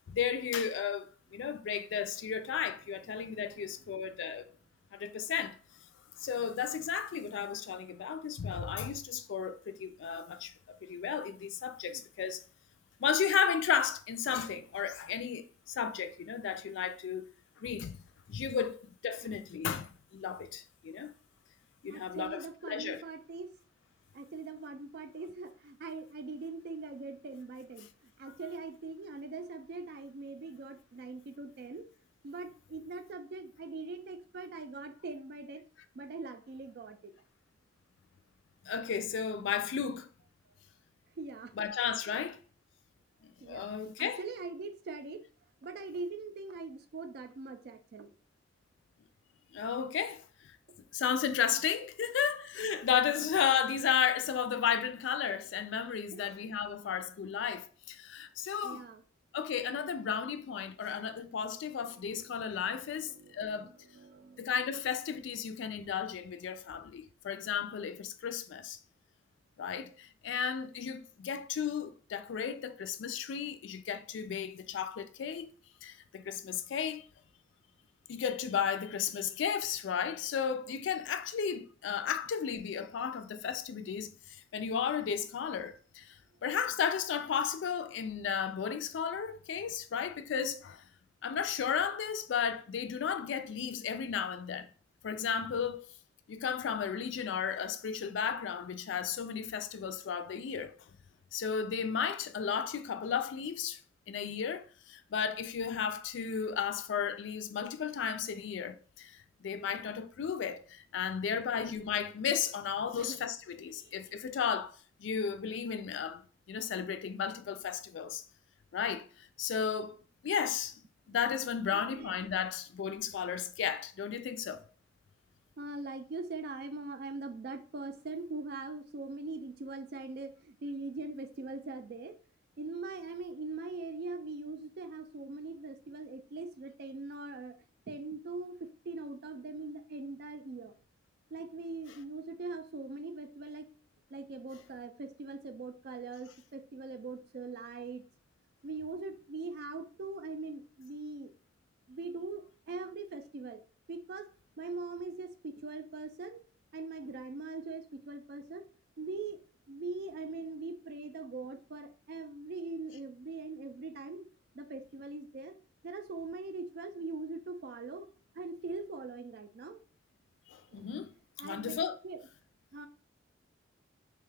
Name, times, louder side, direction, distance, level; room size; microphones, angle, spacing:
voice 1, 0.1-4.5 4.9-5.6 6.2-10.5 10.8-12.4 13.0-18.0 18.3-21.1 21.8-23.0 38.6-40.1 41.6-42.4 43.2-44.2 49.5-50.2 50.9-58.8 59.3-63.7 64.4-68.8 69.6-75.5 75.8-77.0 78.1-86.2 86.4-90.8 91.2-94.7 95.0-95.8 96.3-100.8 101.3-103.8 104.1-114.7 115.0-116.2 116.5-118.2 118.7-120.0 120.2-120.8 121.1-124.7 170.5-171.1 171.4-172.0, left 7 dB, 70° left, 0.3 m, -34 dB
voice 2, 21.9-23.5 24.1-31.9 32.2-35.6 35.9-37.1 41.2-41.5 43.4-43.7 44.0-45.2 45.6-48.1 56.1-56.3 58.6-59.0 62.0-62.2 62.9-64.5 113.0-113.2 113.6-114.2 121.7-122.1 125.6-132.2 132.6-137.5 137.9-140.7 141.3-143.7 144.1-148.0 148.6-151.3 151.9-153.6 153.9-154.3 154.6-156.4 156.7-158.6 159.0-159.4 159.7-164.3 164.5-165.6 165.8-168.1 168.3-169.8 170.7-170.9 171.4-171.7 172.0-172.2 172.7-172.9, right 3 dB, 55° right, 0.4 m, -42 dB
3.0 x 2.3 x 3.2 m
head